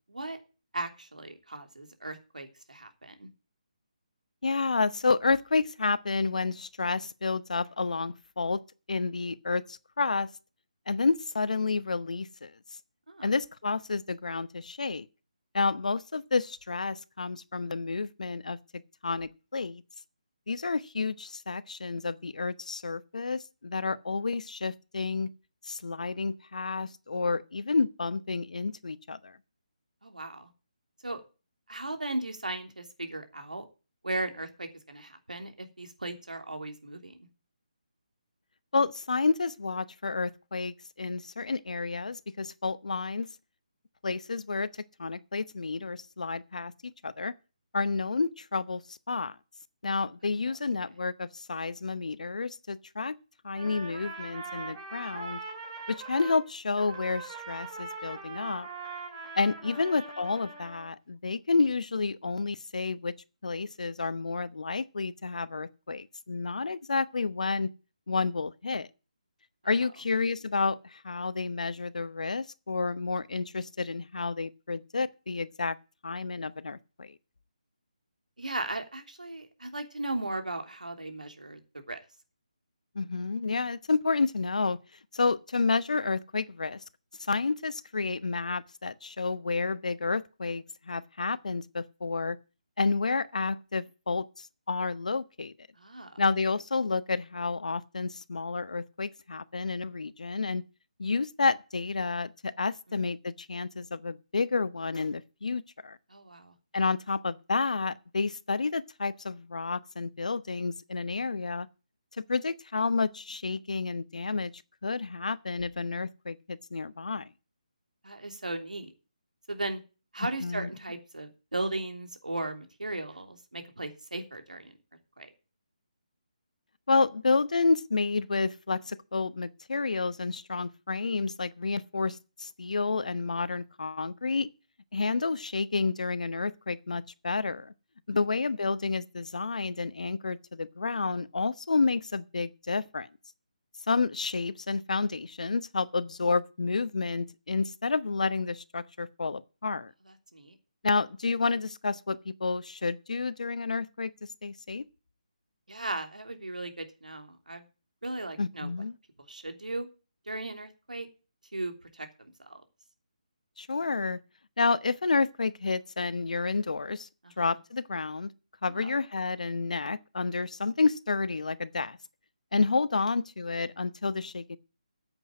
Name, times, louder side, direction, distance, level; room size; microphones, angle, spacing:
voice 1, 0.7-3.3 13.1-13.3 30.0-30.5 31.0-31.2 31.7-33.6 34.0-37.2 59.7-59.8 69.6-69.7 78.4-82.0 95.7-96.2 106.1-106.5 118.0-118.9 119.5-119.8 120.1-124.8 125.2-125.3 138.1-138.2 150.1-150.6 155.7-157.7 158.0-158.7 159.3-159.9 160.3-161.1 161.5-162.5 167.2-167.4 168.7-168.9, right 2 dB, 90° right, 3.1 m, -37 dB
voice 2, 4.4-8.6 8.9-10.3 10.9-12.5 13.2-15.1 15.5-18.6 19.0-19.8 20.5-25.3 25.6-29.4 38.7-43.3 44.0-44.7 45.0-47.3 47.7-49.3 49.8-53.1 53.4-55.4 55.9-58.7 59.3-63.1 63.4-67.7 68.1-68.9 69.6-75.8 76.0-77.1 82.9-84.8 85.1-86.8 87.2-92.4 92.8-95.5 96.2-100.6 101.0-106.0 106.7-111.7 112.2-114.5 114.8-117.3 120.4-120.7 126.9-134.5 134.9-137.7 138.1-143.1 143.9-149.9 150.8-154.1 154.4-154.8 158.4-159.0 163.6-164.2 164.6-167.1 167.4-168.3 168.6-172.0 172.5-174.6, left 4 dB, 70° left, 0.9 m, -30 dB
Trumpet, 53.5-56.4 56.8-60.9, right 3 dB, 30° right, 4.4 m, -42 dB
9.6 x 8.0 x 8.5 m
figure-of-eight pair, 155°, 4 cm